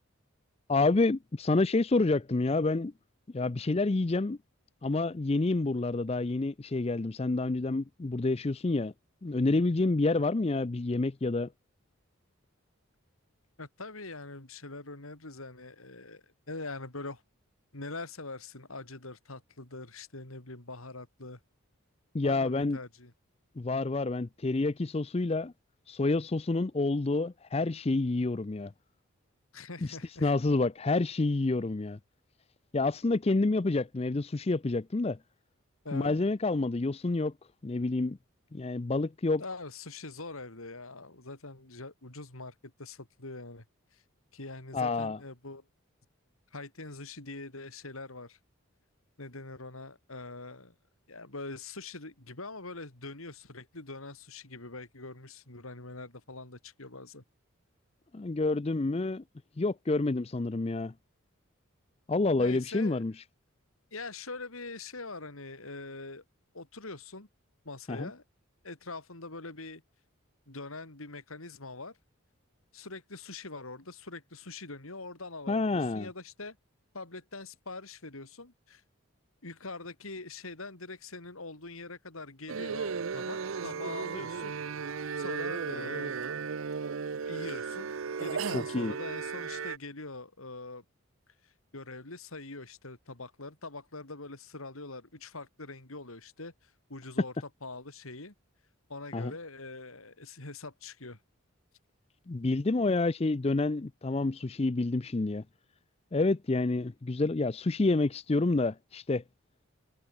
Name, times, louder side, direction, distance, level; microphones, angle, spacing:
voice 1, 0.7-2.9 3.3-4.4 4.8-8.9 9.2-11.5 22.1-22.8 23.6-25.5 25.9-28.7 30.2-32.0 32.7-35.2 35.9-37.3 37.6-38.2 38.5-39.4 44.7-45.2 58.1-59.2 59.6-60.9 62.1-63.1 67.9-68.1 75.5-76.1 88.5-88.9 99.1-99.3 102.3-105.4 106.1-109.2, left 3 dB, 30° left, 0.5 m, -28 dB
voice 2, 13.6-17.2 17.7-21.4 22.2-23.1 29.5-30.3 35.8-36.2 39.4-43.6 43.9-44.0 44.3-45.6 46.5-48.4 49.2-50.7 51.1-57.2 62.4-63.0 63.9-66.2 66.5-67.3 67.7-68.2 68.6-69.8 70.5-72.0 72.7-76.6 76.9-78.8 79.4-84.6 85.2-86.1 86.9-87.9 88.2-90.8 91.4-97.3 97.6-98.3 98.9-101.2, left 3 dB, 85° left, 3.6 m, -43 dB
sound 1, 82.5-89.8, right 5 dB, 75° right, 0.6 m, -35 dB
head